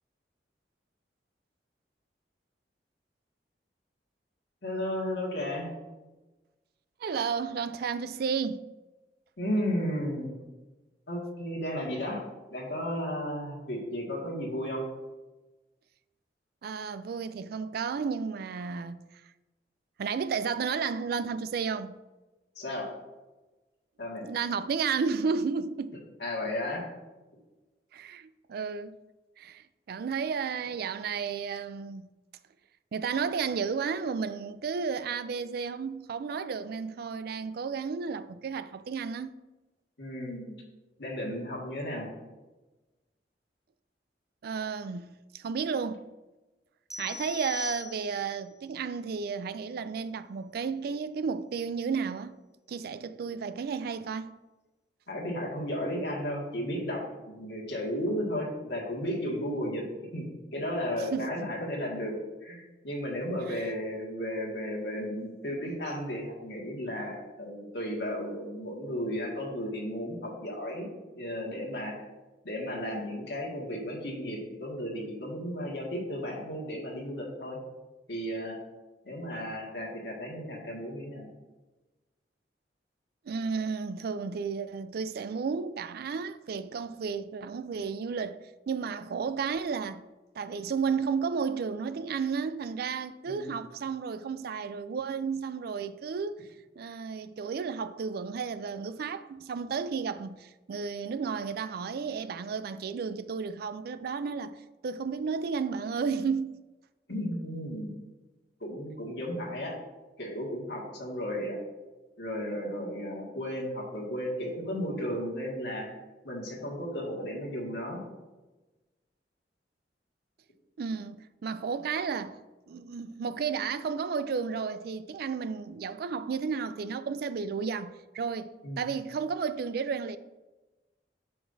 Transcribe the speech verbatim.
Hello, hello Trà. Hello, long time to see. Ừm, ok, đang làm gì đó? Đang có ờ, việc gì, có có gì vui không? À, vui thì không có nhưng mà hồi nãy biết tại sao tôi nói là long time to see không? Sao? Sao nè? Đang học tiếng Anh. À vậy á? Ừ, cảm thấy ờ, dạo này ờ, người ta nói tiếng Anh dữ quá mà mình cứ a bê xê không không nói được nên thôi đang cố gắng lập một kế hoạch học tiếng Anh á. Ừm, đang định học như thế nào? Ờ, không biết luôn. Hải thấy ờ, về ờ, tiếng Anh thì Hải nghĩ là nên đặt một cái cái cái mục tiêu như thế nào á, chia sẻ cho tôi vài cái hay hay coi. Hải thì Hải không giỏi tiếng Anh đâu, chỉ biết đọc chữ thôi, và cũng biết dùng Google dịch. Cái đó là cái mà Hải có thể làm được. Nhưng mà nếu mà về về về về mục tiêu tiếng Anh thì Hải nghĩ là ờ, tùy vào mỗi người ha. Có người thì muốn học giỏi ờ, để mà để mà làm những cái công việc quá chuyên nghiệp, có người thì chỉ có muốn ờ, giao tiếp cơ bản thôi để mà đi du lịch thôi. Thì ờ, nếu mà Trà thì Trà thấy như thế nào, Trà muốn như thế nào? Ừm, thường thì ờ, tôi sẽ muốn cả về công việc lẫn về du lịch, nhưng mà khổ cái là tại vì xung quanh không có môi trường nói tiếng Anh á, thành ra Ừ. cứ học xong rồi không xài rồi quên, xong rồi cứ ờ, chủ yếu là học từ vựng hay là về ngữ pháp, xong tới khi gặp người nước ngoài người ta hỏi: Ê, bạn ơi bạn chỉ đường cho tôi được không, cái lúc đó nói là tôi không biết nói tiếng Anh bạn ơi. cũng cũng giống Hải á, kiểu cũng học xong rồi ờ, rồi rồi rồi à, quên, học rồi quên, kiểu không có môi trường nên là mình sẽ không có cơ hội để mà dùng nó. Ừ, mà khổ cái là một khi đã không có môi trường rồi thì tiếng Anh mình dẫu có học như thế nào thì nó cũng sẽ bị lụi dần rồi, Ừ. tại vì không có môi trường để rèn luyện.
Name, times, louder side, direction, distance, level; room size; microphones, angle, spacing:
voice 1, 4.6-5.7 9.4-10.3 11.1-12.2 12.5-14.8 22.6-22.9 24.0-24.3 26.2-26.9 40.0-40.6 41.0-42.1 55.1-59.9 60.1-62.1 62.4-70.9 71.1-72.0 72.4-77.6 78.1-78.6 79.1-81.3 93.3-93.6 107.1-107.9 108.6-109.8 110.2-111.6 112.2-115.9 116.2-118.0 128.6-128.8, equal, 70° left, 1.8 m, -34 dB
voice 2, 7.0-8.6 16.6-19.0 20.0-22.0 24.2-26.0 27.9-28.9 29.4-32.1 32.9-39.3 44.4-45.1 45.3-46.0 47.0-52.3 52.7-54.3 61.0-61.3 63.5-63.6 83.3-88.4 88.7-90.0 90.4-96.4 96.8-104.6 104.8-106.5 120.8-122.4 122.7-128.5 128.8-130.2, right 5 dB, 60° right, 0.3 m, -32 dB
sound 1, 46.9-48.4, left 4 dB, 5° right, 0.6 m, -40 dB
7.8 x 5.8 x 2.6 m
head